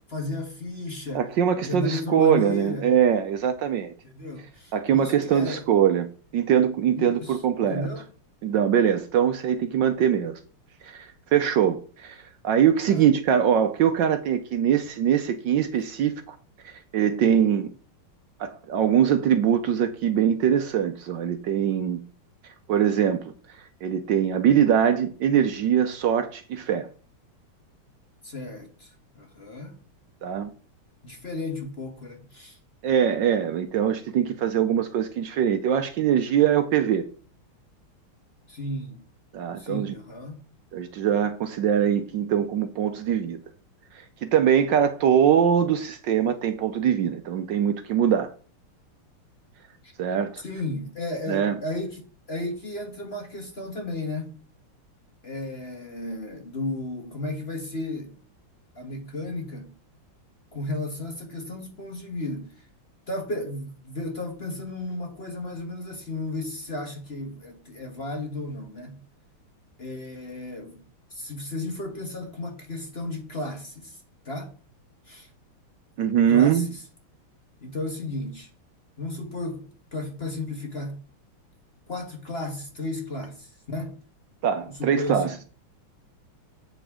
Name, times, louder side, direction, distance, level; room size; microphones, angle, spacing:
voice 1, 0.1-1.3 1.6-3.0 4.0-5.7 6.9-8.0 12.8-13.1 15.8-15.9 28.2-29.8 31.0-32.6 38.5-39.0 39.6-40.4 49.8-49.9 50.4-54.3 55.2-58.1 58.7-59.7 60.5-62.7 63.1-69.0 69.8-70.8 71.1-74.5 75.1-75.3 76.3-76.8 77.6-78.5 79.0-79.7 79.9-81.0 81.9-84.0 84.7-85.4, left 2 dB, 35° left, 1.3 m, -34 dB
voice 2, 1.1-3.9 4.7-6.1 6.3-7.9 8.4-10.4 10.8-16.4 16.6-17.7 18.4-22.0 22.7-23.2 23.8-26.9 30.2-30.5 32.8-37.1 39.3-39.9 40.7-43.4 44.0-48.3 50.0-50.4 51.3-51.5 76.0-76.7 84.4-85.3, right 9 dB, 70° right, 1.3 m, -22 dB
8.1 x 7.6 x 3.6 m
omnidirectional pair, 2.4 m